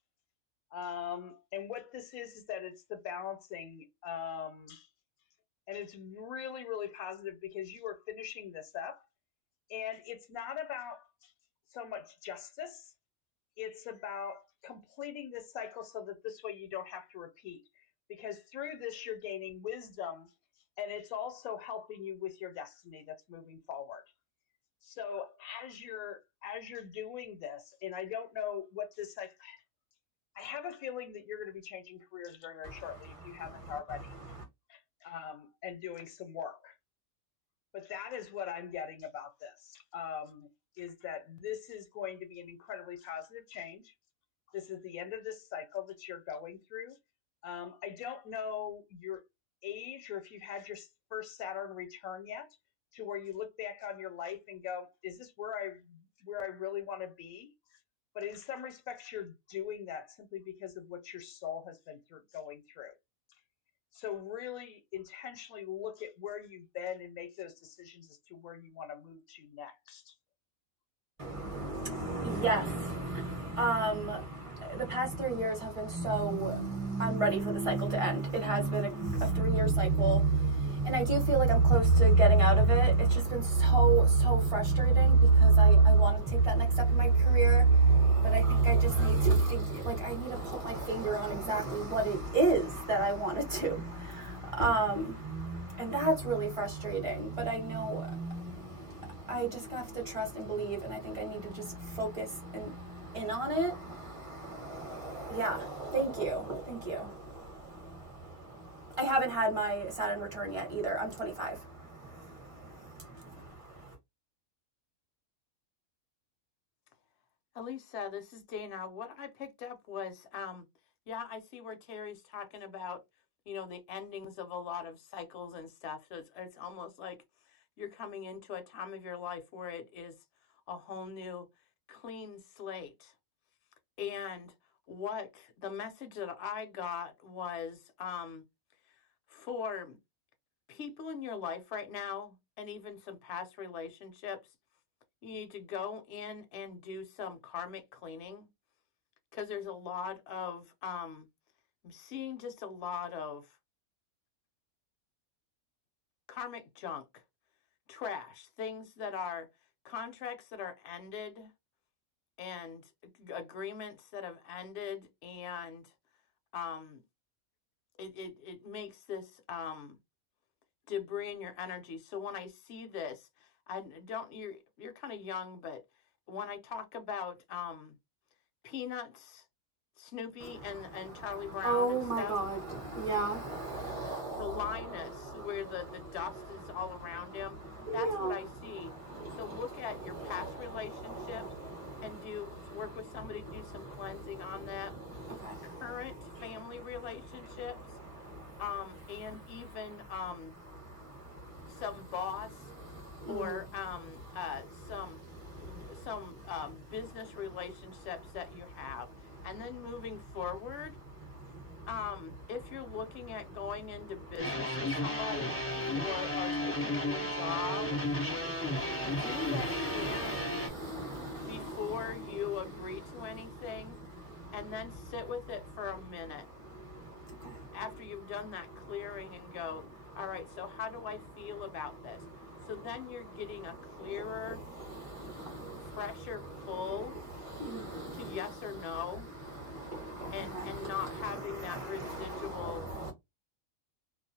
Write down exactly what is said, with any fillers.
Um, and what this is, is that it's the balancing, um, and it's really, really positive because you are finishing this up. And it's not about so much justice. It's about completing this cycle so that this way you don't have to repeat. Because through this, you're gaining wisdom, and it's also helping you with your destiny that's moving forward. So as you're, as you're doing this, and I don't know what this, I, I have a feeling that you're going to be changing careers very, very shortly if you haven't already, um, and doing some work. But that is what I'm getting about this, um, is that this is going to be an incredibly positive change. This is the end of this cycle that you're going through. Um, I don't know your age or if you've had your first Saturn return yet, to where you look back on your life and go, is this where I, where I really want to be? But in some respects, you're doing that simply because of what your soul has been through, going through. So really intentionally look at where you've been and make those decisions as to where you want to move to next. Yes. Um, the past three years have been so, I'm ready for the cycle to end. It has been a, a three-year cycle, and I do feel like I'm close to getting out of it. It's just been so, so frustrating because I, I want to take that next step in my career, but I think I just need to figure, like I need to put my finger on exactly what it is that I want to do. Um, and that's really frustrating, but I know I just have to trust and believe, and I think I need to just focus and in on it. Yeah, thank you, thank you. I haven't had my Saturn return yet either. I'm twenty-five. Elisa, this is Dana. What I picked up was, um, yeah, I see where Terry's talking about, you know, the endings of a lot of cycles and stuff. So it's, it's almost like you're coming into a time of your life where it is a whole new clean slate. And what the message that I got was, um, for people in your life right now, and even some past relationships, you need to go in and do some karmic cleaning, because there's a lot of, um, I'm seeing just a lot of karmic junk, trash, things that are contracts that are ended and agreements that have ended, and um, it, it, it makes this um, debris in your energy. So when I see this, I don't, you're, you're kind of young, but when I talk about um, Peanuts, Snoopy, and, and Charlie Brown, oh and my stuff, God, yeah, the Linus, where the, the dust is all around him, that's yeah. what I see. So look at your past relationships and do work with somebody to do some cleansing on that. Okay. Current family relationships, um, and even um, some boss or um, uh, some some um, business relationships that you have. And then moving forward, um, if you're looking at going into business with somebody or, or taking on a job, do that before you agree to anything, and then sit with it for a minute. After you've done that clearing and go, all right, so how do I feel about this? So then you're getting a clearer, fresher pull to yes or no, and, and not having that residual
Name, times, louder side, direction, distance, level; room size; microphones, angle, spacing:
voice 1, 0.7-4.9 5.7-9.1 9.7-11.3 11.7-12.9 13.6-17.8 18.1-20.3 20.8-24.0 24.8-29.6 30.3-34.4 34.7-36.8 37.7-40.5 40.8-43.9 44.5-47.0 47.4-49.2 49.6-52.5 52.9-57.5 58.1-62.9 63.9-70.1, left 9 dB, 80° left, 1.0 m, -41 dB
voice 2, 32.6-34.4 71.2-114.0 180.4-198.8 199.1-201.8 202.7-206.3 207.5-207.6 207.9-208.3 208.8-210.1 211.0-212.0 213.5-213.7 214.2-225.3 225.8-228.0 228.3-243.1, right 3 dB, 30° right, 0.8 m, -31 dB
voice 3, 117.5-120.7 121.1-123.0 123.5-127.2 127.5-130.2 130.7-131.5 131.9-133.1 134.0-134.5 134.9-138.4 139.3-140.0 140.7-144.4 145.2-148.5 149.3-151.3 151.8-153.5 156.3-157.2 157.9-159.5 159.8-161.5 162.4-165.9 166.5-167.0 168.0-170.0 170.9-175.8 176.3-178.0 178.6-179.4 180.0-182.3 184.3-187.6 187.9-188.9 189.4-191.5 192.0-194.9 195.6-197.8 198.6-200.5 201.7-202.5 203.3-205.2 205.6-209.1 209.4-211.0 211.9-215.5 216.0-218.0 219.1-220.7 221.5-224.0 224.5-226.5 227.7-229.9 230.1-232.2 232.7-234.6 236.0-237.1 238.1-239.3 240.3-242.8, left 7 dB, 65° left, 0.7 m, -41 dB
Metal Backing Track, 214.4-220.7, left 1 dB, 20° left, 0.4 m, -34 dB
2.4 x 2.1 x 2.7 m
omnidirectional pair, 1.5 m